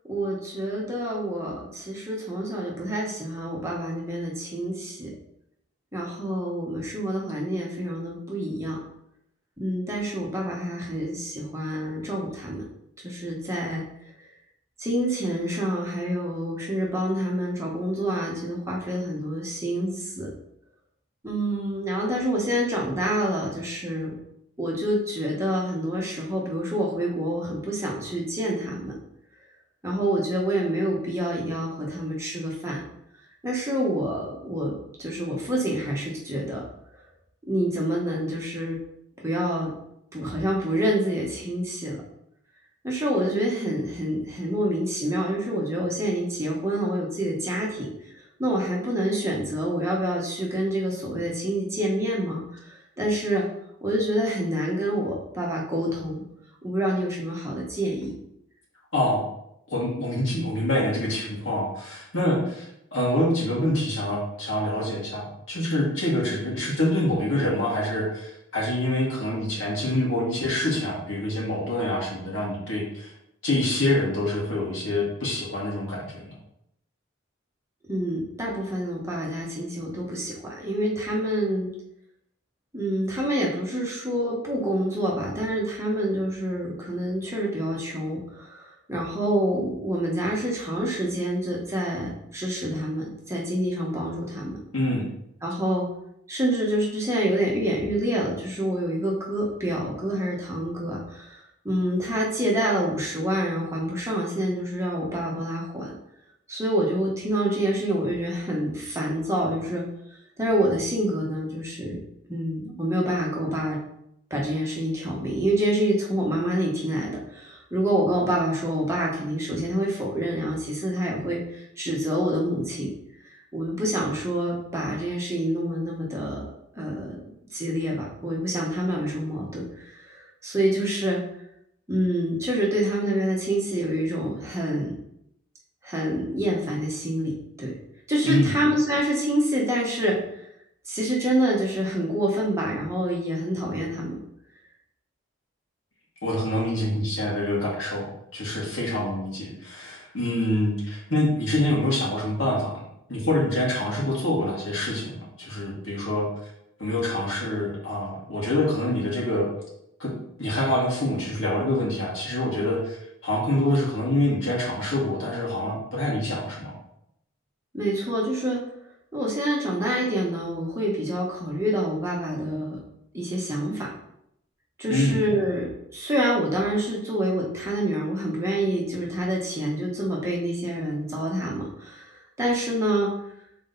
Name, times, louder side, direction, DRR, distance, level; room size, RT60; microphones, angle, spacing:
voice 1, 0.1-5.1 5.9-8.8 9.6-12.6 13.0-13.8 14.8-20.3 21.2-24.1 24.6-28.9 29.8-32.8 33.4-34.7 35.0-36.6 37.5-38.8 39.2-39.7 40.1-42.0 42.8-53.4 53.8-56.2 56.6-58.1 77.9-81.7 82.7-94.6 95.4-95.8 96.3-105.9 106.5-109.8 110.4-112.0 112.3-113.8 114.3-122.9 123.2-131.2 131.9-134.9 135.8-137.7 138.1-140.5 140.8-144.2 167.7-168.6 169.1-172.8 173.1-173.9 174.8-183.1, right 1 dB, 15° right, -3 dB, 1.2 m, -27 dB
voice 2, 58.9-59.2 59.7-73.1 73.4-76.3 94.7-95.1 138.2-138.5 146.2-152.8 153.1-156.3 156.8-159.5 160.0-160.1 160.4-166.7 174.9-175.2, left 1 dB, 75° left, -4 dB, 2.3 m, -26 dB
6.2 x 4.1 x 4.0 m, 0.76 s
head